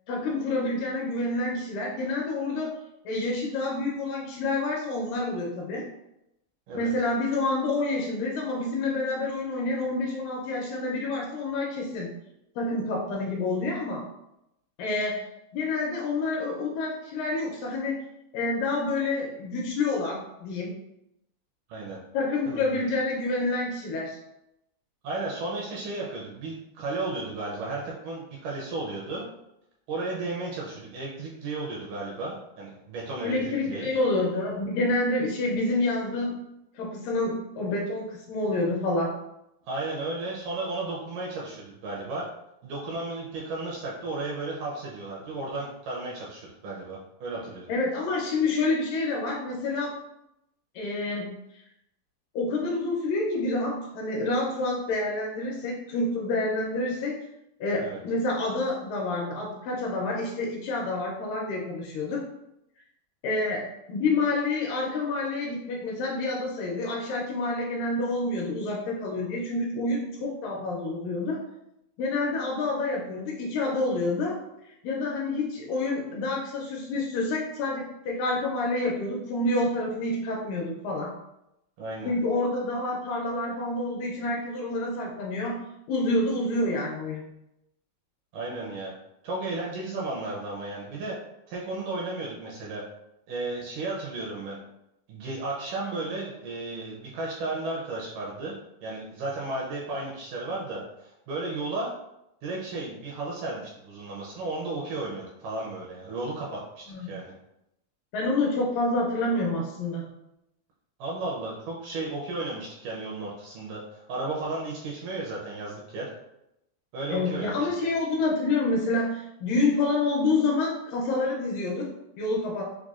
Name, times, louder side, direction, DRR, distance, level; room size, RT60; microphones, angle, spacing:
voice 1, 0.1-2.8 3.1-5.9 6.7-12.1 12.6-14.1 14.8-15.2 15.5-18.0 18.3-20.7 22.1-24.2 33.2-36.4 36.8-39.2 47.7-50.0 50.8-51.3 52.4-57.2 57.6-62.3 63.2-71.4 72.0-74.4 74.8-81.1 82.0-85.6 85.9-87.2 106.9-107.2 108.1-110.1 117.1-122.7, left 2 dB, 80° left, -1 dB, 2.1 m, -28 dB
voice 2, 21.7-22.0 22.5-22.8 25.0-29.2 29.9-33.9 39.6-42.3 42.6-47.7 57.8-58.0 81.8-82.1 88.3-88.9 89.2-91.2 91.5-92.8 93.3-94.6 95.1-98.6 98.8-101.9 102.4-107.3 111.0-116.1 116.9-117.6, right 2 dB, 80° right, -4 dB, 2.0 m, -34 dB
6.1 x 2.2 x 2.3 m, 0.85 s
omnidirectional pair, 4.2 m